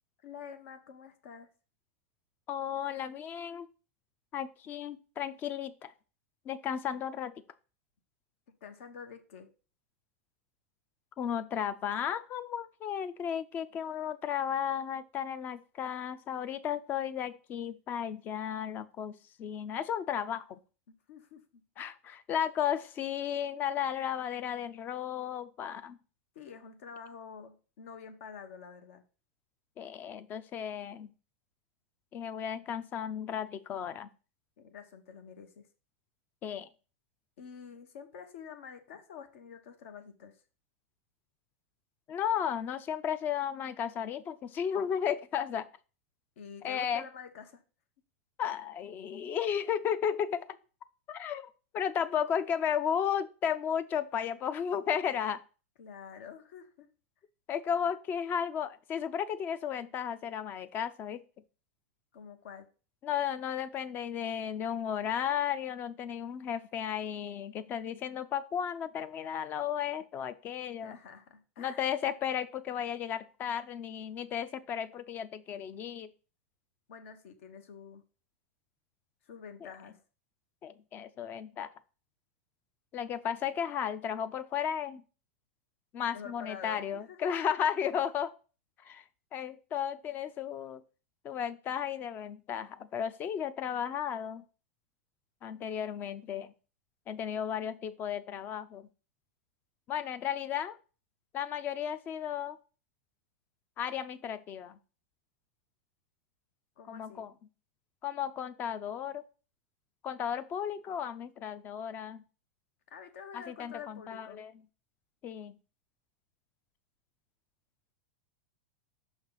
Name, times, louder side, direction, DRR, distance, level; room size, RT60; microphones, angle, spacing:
voice 1, 0.2-1.5 8.6-9.5 20.9-21.6 26.3-29.0 34.6-35.7 37.4-40.4 46.4-47.6 49.9-50.4 55.8-56.9 62.1-62.7 70.8-71.8 76.9-78.0 79.2-80.0 86.1-87.3 106.8-107.3 112.9-114.4, left 7 dB, 70° left, 7 dB, 1.1 m, -48 dB
voice 2, 2.5-3.7 4.3-5.9 6.5-7.3 11.2-20.6 21.8-26.0 29.8-31.1 32.1-34.1 36.4-36.7 42.1-45.7 46.6-47.1 48.4-50.5 51.1-55.4 57.5-61.2 63.0-71.0 71.6-76.1 79.6-79.7 80.6-81.7 82.9-85.0 85.9-88.3 88.8-89.0 89.3-90.8 91.2-94.4 95.4-96.5 97.1-98.9 99.9-100.8 101.3-102.6 103.8-104.8 106.9-107.3 108.0-109.2 110.0-112.2 113.3-114.5 115.2-115.5, left 8 dB, 25° left, 14 dB, 0.4 m, -34 dB
6.0 x 3.2 x 5.5 m, 0.35 s
supercardioid pair, 140°, 7 cm